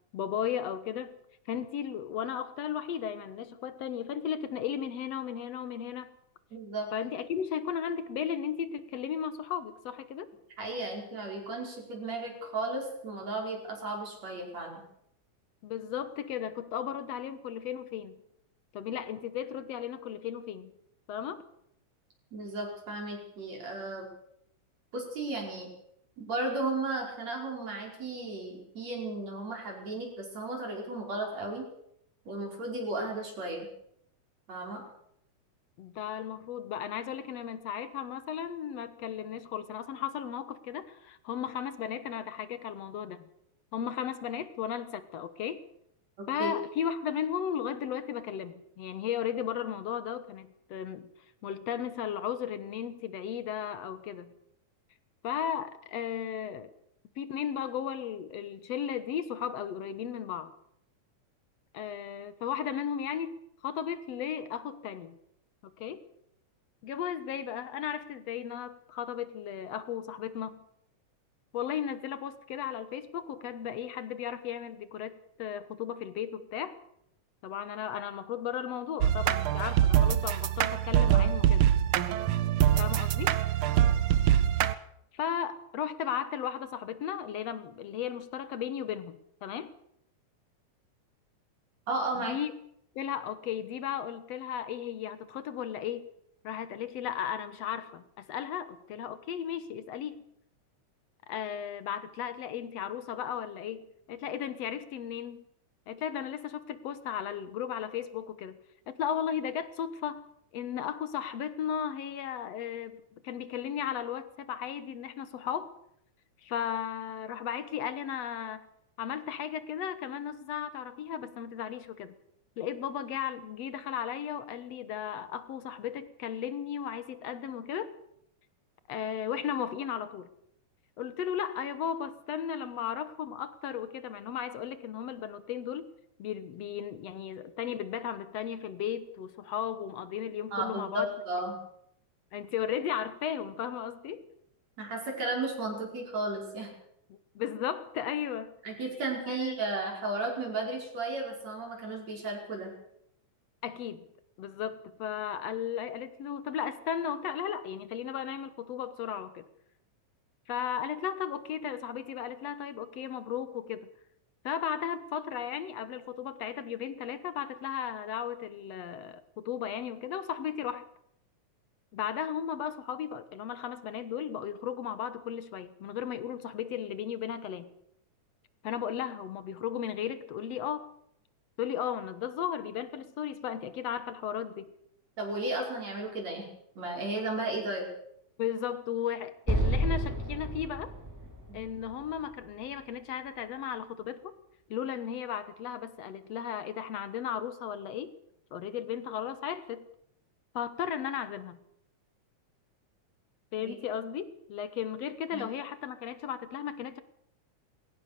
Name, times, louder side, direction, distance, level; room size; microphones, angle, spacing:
voice 1, 0.1-1.2 1.5-6.1 6.9-10.3 15.6-18.2 18.7-20.7 21.1-21.4 35.8-43.3 43.7-45.6 46.3-51.1 51.4-54.3 55.2-56.7 57.2-60.5 61.7-65.2 65.8-66.0 66.8-70.6 71.5-76.8 77.4-81.7 82.8-83.4 85.1-89.7 92.2-92.5 93.0-96.1 96.4-100.2 101.3-105.4 105.9-110.2 110.5-113.0 113.2-115.7 116.4-118.6 119.0-122.2 122.6-127.9 128.9-130.3 131.0-135.9 136.2-141.1 142.3-144.3 147.1-148.5 149.3-149.5 153.6-154.1 154.4-159.5 160.5-163.9 164.4-170.9 171.9-177.7 178.6-180.9 181.6-184.7 188.4-190.9 191.5-194.3 194.7-198.1 198.5-199.9 200.5-201.6 203.5-207.0, left 9 dB, 65° left, 2.1 m, -35 dB
voice 2, 6.5-6.9 10.6-14.8 22.3-24.1 24.9-25.7 26.2-31.6 32.3-33.7 34.5-34.8 46.2-46.5 91.9-92.4 140.5-141.6 144.8-146.7 148.6-152.7 185.2-186.5 186.8-187.9 191.5-191.6 203.6-203.7 205.3-205.5, right 2 dB, 60° right, 6.5 m, -34 dB
sound 1, 79.0-84.7, right 10 dB, 75° right, 1.2 m, -24 dB
Explosion, 189.5-192.8, right 1 dB, 5° right, 2.9 m, -31 dB
21.5 x 18.0 x 6.7 m
omnidirectional pair, 3.5 m